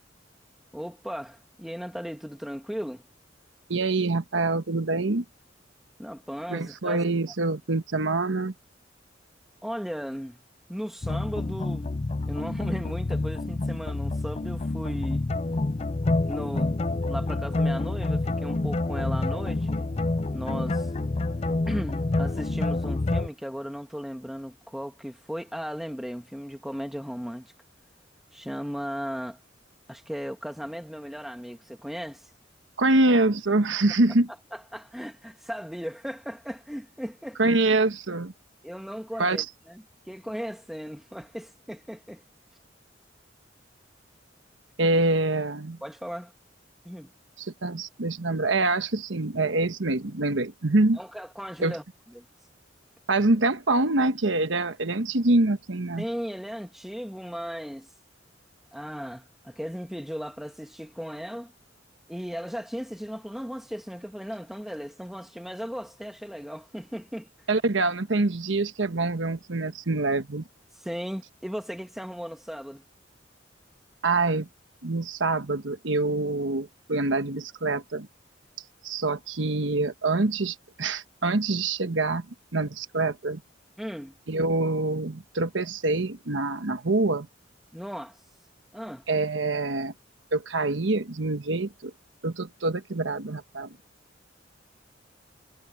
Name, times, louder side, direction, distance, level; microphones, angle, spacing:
voice 1, 0.7-3.0 6.0-7.0 9.6-10.4 10.7-11.9 12.3-15.2 16.3-16.8 17.1-19.9 20.3-20.9 21.7-27.5 28.3-29.4 29.9-32.3 34.5-37.4 38.6-42.2 45.8-46.3 46.8-47.1 50.9-51.8 52.1-52.2 56.0-57.9 58.7-61.5 62.1-67.3 70.7-72.8 83.8-84.1 87.7-88.2 88.7-89.0, equal, ahead, 1.5 m, -36 dB
voice 2, 3.7-5.2 6.5-8.5 32.8-34.3 37.4-38.3 39.2-39.5 44.8-45.8 47.4-51.0 51.6-51.8 53.1-56.0 67.5-70.4 74.0-74.5 74.8-78.1 78.8-82.3 82.5-83.4 84.3-87.3 89.1-89.9 90.3-91.9 92.2-93.7, right 2 dB, 80° right, 1.2 m, -25 dB
sound 1, 11.0-23.3, left 2 dB, 35° left, 0.5 m, -28 dB
head